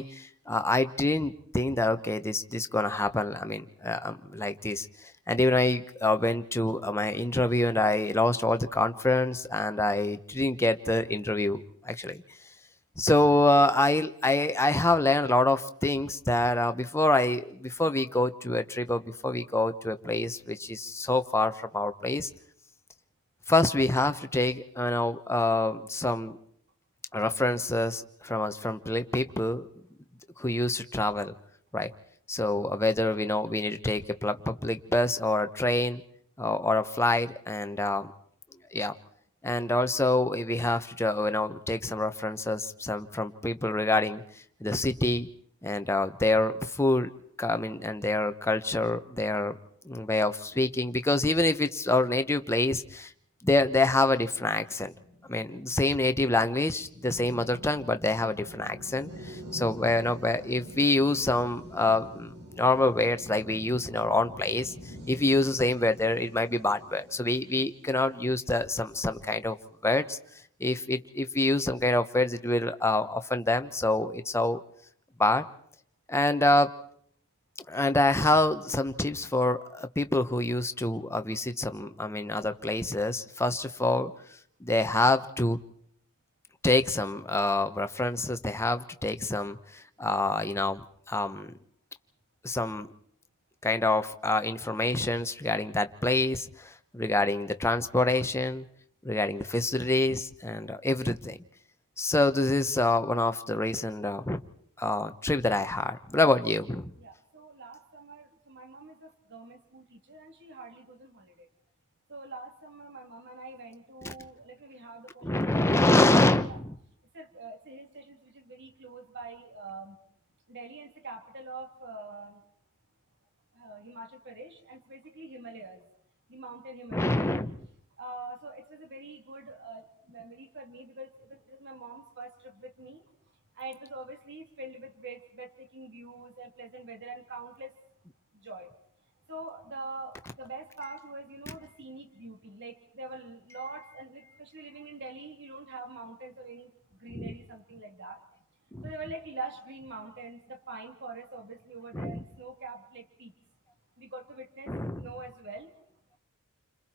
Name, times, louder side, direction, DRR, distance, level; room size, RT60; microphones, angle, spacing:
voice 1, 0.0-12.2 13.0-22.3 23.5-26.4 27.1-29.7 30.4-31.3 31.7-31.9 32.3-36.0 36.4-38.1 38.7-38.9 39.4-44.2 44.6-45.3 45.6-47.1 47.4-49.6 49.8-53.1 53.4-54.9 55.3-69.6 69.8-70.2 70.6-74.6 75.2-75.5 76.1-76.7 77.7-84.1 84.6-85.6 86.6-91.5 92.4-92.9 93.6-98.6 99.0-101.4 102.0-104.4 104.8-106.9 114.0-114.1 115.2-116.7 126.9-127.6 147.1-147.3 148.7-148.8 151.9-152.2 154.7-155.0, left 2 dB, 10° left, 9 dB, 1.0 m, -26 dB
sound 1, 54.6-69.1, equal, 80° right, 3.7 m, -47 dB
voice 2, 107.0-111.5 112.1-115.4 116.5-116.6 117.1-120.0 120.5-122.4 123.5-125.8 126.3-127.2 128.0-133.0 133.5-137.7 138.3-138.7 139.3-146.7 147.0-148.2 148.8-153.3 154.0-155.7, right 2 dB, 55° right, 4 dB, 3.2 m, -44 dB
30.0 x 26.0 x 4.4 m, 0.64 s
head